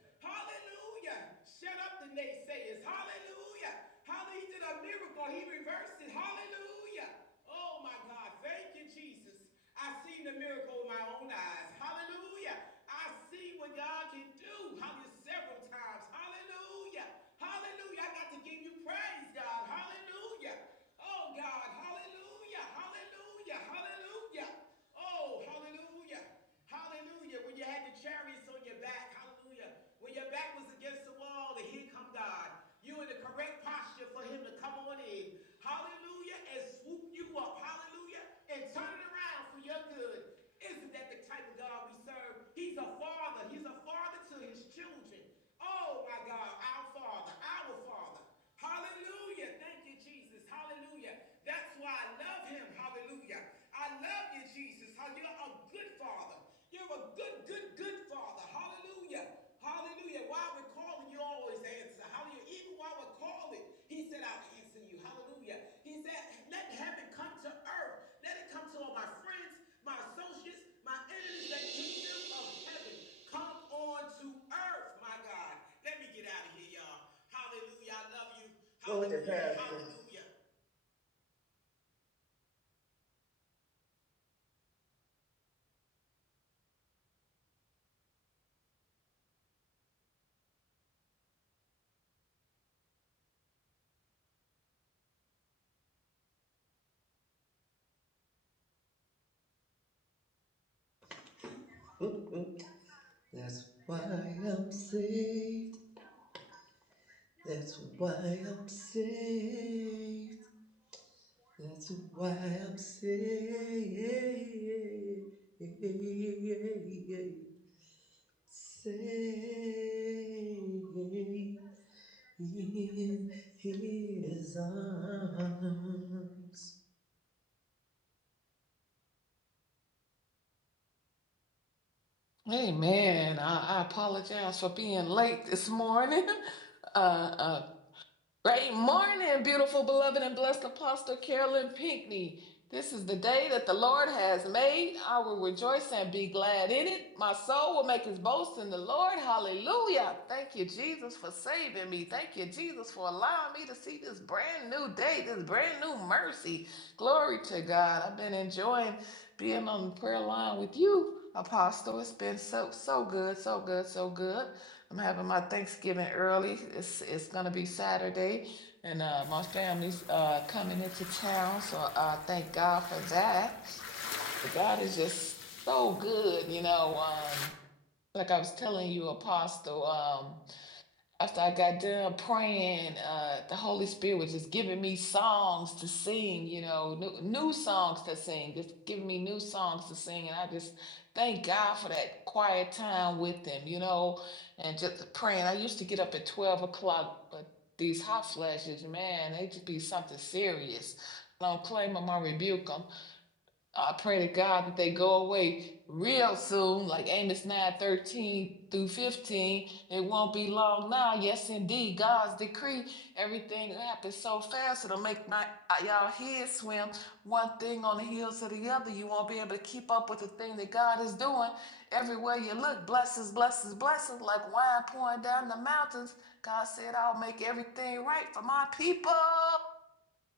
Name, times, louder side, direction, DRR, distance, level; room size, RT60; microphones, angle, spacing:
voice 1, 0.2-3.8 4.0-7.1 7.4-9.4 9.7-17.1 17.4-24.5 24.9-26.3 26.7-29.7 30.0-32.5 32.8-40.2 40.6-45.2 45.6-48.3 48.6-51.1 51.4-59.3 59.6-78.5 78.8-80.3, left 2 dB, 40° left, -4 dB, 1.9 m, -46 dB
sound 1, 71.2-73.7, right 6 dB, 35° right, 0.5 m, -46 dB
voice 2, 78.9-79.8 101.1-105.7 106.0-106.6 107.1-110.5 110.9-115.2 115.6-117.5 117.9-118.0 118.5-126.7, equal, 5° right, 1 dB, 1.0 m, -40 dB
voice 3, 132.5-137.6 137.9-138.0 138.4-161.1 161.3-173.8 174.4-175.3 175.7-177.5 178.1-180.8 181.2-197.4 197.8-203.2 203.7-229.6, left 3 dB, 20° left, 8 dB, 0.4 m, -32 dB
sound 2, 169.2-177.5, left 6 dB, 85° left, 0.8 m, -44 dB
9.7 x 3.3 x 5.9 m, 0.78 s
head